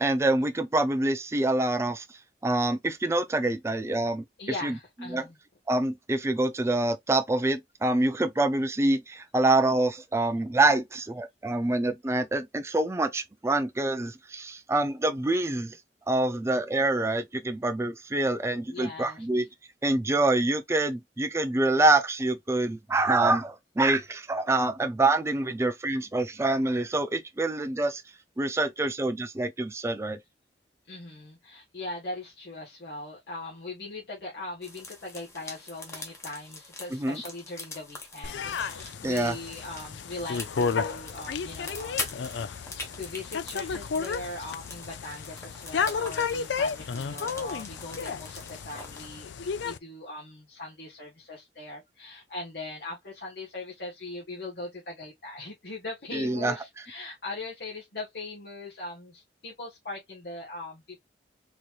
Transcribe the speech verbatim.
and then we could probably see a lot of um if you know Tagaytay, um if Yeah. you Uh-huh. um if you go to the top of it, um you could probably see a lot of um lights um when at night. It, it's so much fun because um the breeze of the air, right, you can probably feel, and you could Yeah. probably enjoy. You could you could relax, you could um make uh, a bonding with your friends or family, so it will just reset your soul, just like you've said, right? Mm-hmm. Yeah, that is true as well. Um, we've been with Taga uh, we've been to Tagaytay as well many times, so Mm-hmm. especially during the weekend. Yeah. We um we like to Recorder. um you know to visit churches there um in Batangas as well, or in San Uh-huh. Isidro. Uh, we go there most of the time. We we, we do um Sunday services there, and then after Sunday services, we we will go to Tagaytay, to the Yeah. famous. How do you say this? The famous um s- People's Park in the um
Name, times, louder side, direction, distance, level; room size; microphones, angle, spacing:
voice 1, 0.0-2.0 2.4-4.2 4.6-4.8 5.1-5.2 5.7-15.8 16.1-19.5 19.8-28.0 28.4-30.2 36.9-37.2 39.0-39.4 56.1-56.5, right 2 dB, 15° right, 0.4 m, -26 dB
voice 2, 4.4-5.3 18.7-19.5 30.9-42.7 43.0-61.0, left 2 dB, 65° left, 1.4 m, -40 dB
sound 1, 34.6-49.1, left 2 dB, 15° left, 1.2 m, -43 dB
sound 2, 38.2-49.8, left 5 dB, 85° left, 0.4 m, -33 dB
4.0 x 3.1 x 2.3 m
head